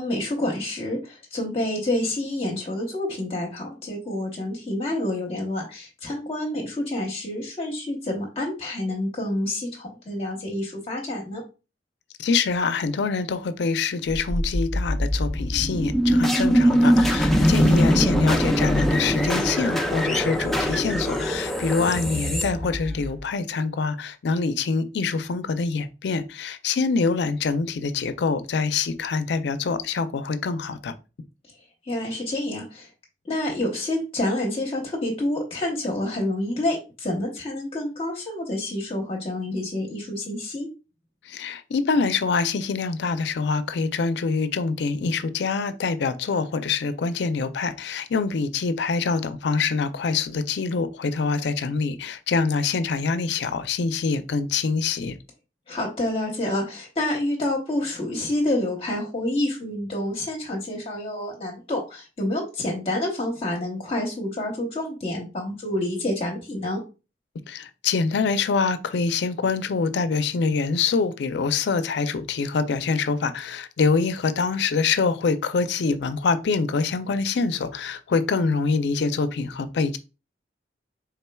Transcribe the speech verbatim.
美术馆时，总被最吸引眼球的作品带跑，结果整体脉络有点乱。参观美术展时，顺序怎么安排能更系统地了解艺术发展呢？其实啊，很多人都会被视觉冲击大的作品吸引，这很正常的。建议啊，先了解展览的时间线或者是主题线索，比如按年代或者是流派参观，能理清艺术风格的演变。先浏览整体的结构，再细看代表作，效果会更好的。原来是这样。那有些展览介绍特别多，看久了很容易累，怎么才能更高效地吸收和整理这些艺术信息？一般来说啊，信息量大的时候啊，可以专注于重点艺术家、代表作或者是关键流派，用笔记、拍照等方式呢，快速的记录，回头啊再整理，这样呢，现场压力小，信息也更清晰。好的，了解了。那遇到不熟悉的流派或艺术运动，现场介绍又难懂，有没有简单的方法能快速抓住重点，帮助理解展品呢？简单来说啊，可以先关注代表性的元素，比如色彩、主题和表现手法，留意和当时的社会、科技、文化变革相关的线索，会更容易理解作品和背景。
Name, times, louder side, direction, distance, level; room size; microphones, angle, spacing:
voice 1, 0.0-11.4 31.8-32.9 33.2-40.7 55.7-66.8, left 1 dB, 35° left, 0.8 m, -28 dB
voice 2, 12.2-30.9 41.3-55.2 67.5-80.0, left 4 dB, 70° left, 0.4 m, -25 dB
sound 1, 14.1-23.2, equal, ahead, 0.4 m, -22 dB
4.3 x 3.6 x 2.2 m
head